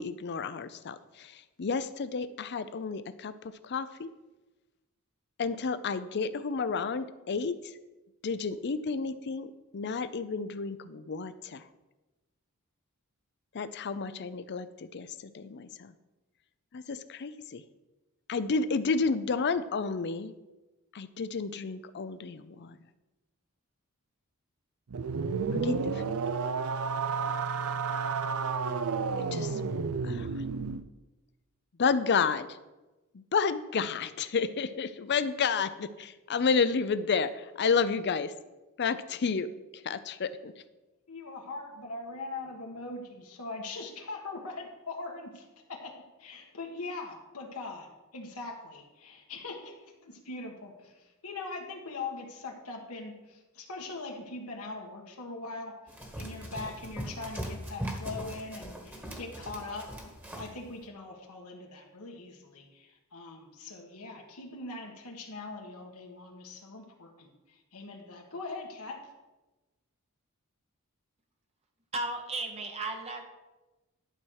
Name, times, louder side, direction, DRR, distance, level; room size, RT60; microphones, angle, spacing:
voice 1, 0.0-3.3 3.6-4.1 5.4-7.7 8.2-11.6 13.5-15.9 16.7-17.6 18.3-20.3 20.9-22.8 25.5-26.2 29.3-29.7 30.0-30.3 31.8-32.5 33.1-38.3 38.8-39.5 39.8-40.5, left 5 dB, 50° left, 13 dB, 0.5 m, -31 dB
sound 1, 24.9-30.8, right 5 dB, 80° right, 0.5 m, -31 dB
voice 2, 41.1-45.9 46.2-55.7 56.2-59.9 60.4-69.0, left 3 dB, 85° left, 1 dB, 1.5 m, -41 dB
Run, 55.9-60.6, equal, 10° right, 1.4 m, -40 dB
voice 3, 71.9-73.2, right 2 dB, 30° right, 4 dB, 0.8 m, -34 dB
11.5 x 4.5 x 6.4 m, 1.1 s
head